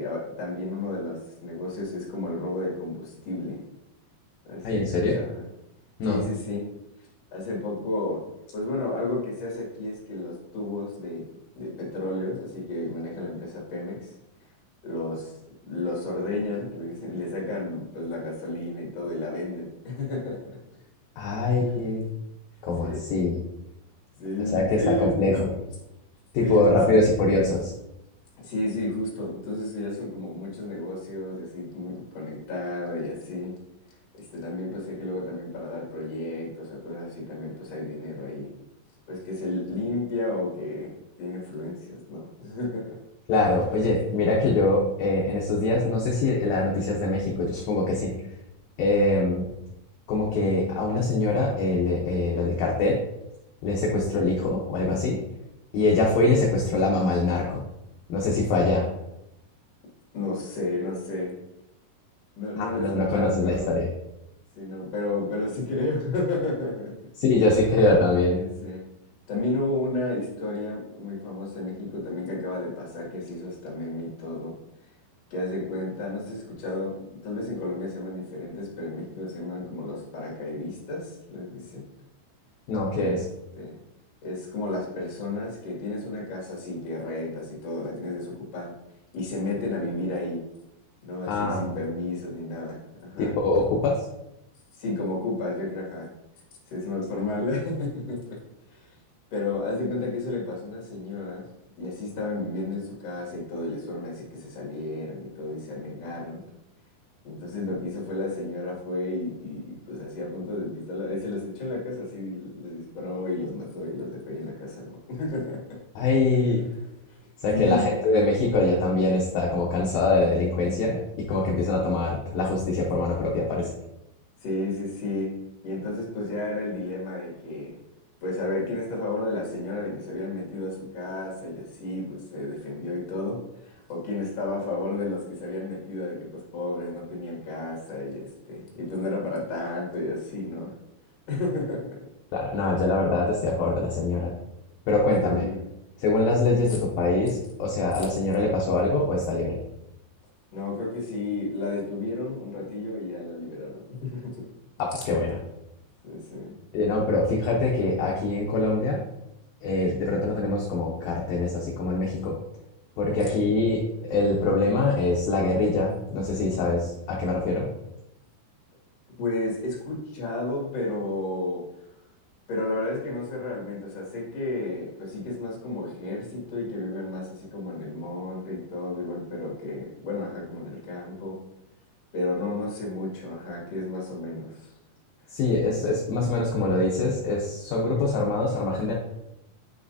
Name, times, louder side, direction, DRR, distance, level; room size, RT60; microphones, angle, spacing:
voice 1, 0.0-3.6 4.4-5.5 6.0-6.7 7.3-8.3 8.5-11.2 11.6-14.1 14.8-15.3 15.6-20.4 21.3-21.6 22.8-23.0 24.2-25.6 26.4-27.0 28.4-33.5 34.1-38.5 39.1-43.0 53.9-54.3 60.1-61.4 62.4-63.8 64.6-66.9 68.3-68.8 69.3-74.5 75.3-76.9 77.2-81.9 82.9-83.2 83.5-83.8 84.2-88.7 89.1-90.4 91.1-93.4 94.7-96.1 96.7-98.4 98.7-98.9 99.3-101.4 101.8-106.4 107.2-115.6 117.1-117.2 117.5-117.9 124.4-125.3 125.6-127.8 128.2-140.7 141.3-141.8 145.2-145.7 150.5-154.5 156.0-156.5 160.0-160.1 163.2-163.4 169.2-171.6 172.5-181.4 182.1-184.7 185.6-185.9, left 2 dB, 45° left, -3 dB, 2.5 m, -32 dB
voice 2, 4.6-5.2 6.0-6.2 21.2-22.1 22.6-23.4 24.5-25.5 26.3-27.7 43.3-48.2 48.8-49.5 50.1-53.0 53.6-55.2 55.7-57.6 58.1-58.9 62.6-63.9 67.2-68.4 82.7-83.2 91.3-91.8 93.2-94.0 116.0-116.6 117.4-123.7 142.3-144.3 144.9-145.5 146.0-149.6 154.9-155.4 156.7-159.0 159.6-162.4 163.0-167.7 185.3-188.9, left 2 dB, 75° left, -2 dB, 2.2 m, -24 dB
8.6 x 5.8 x 2.7 m, 0.86 s
omnidirectional pair, 5.1 m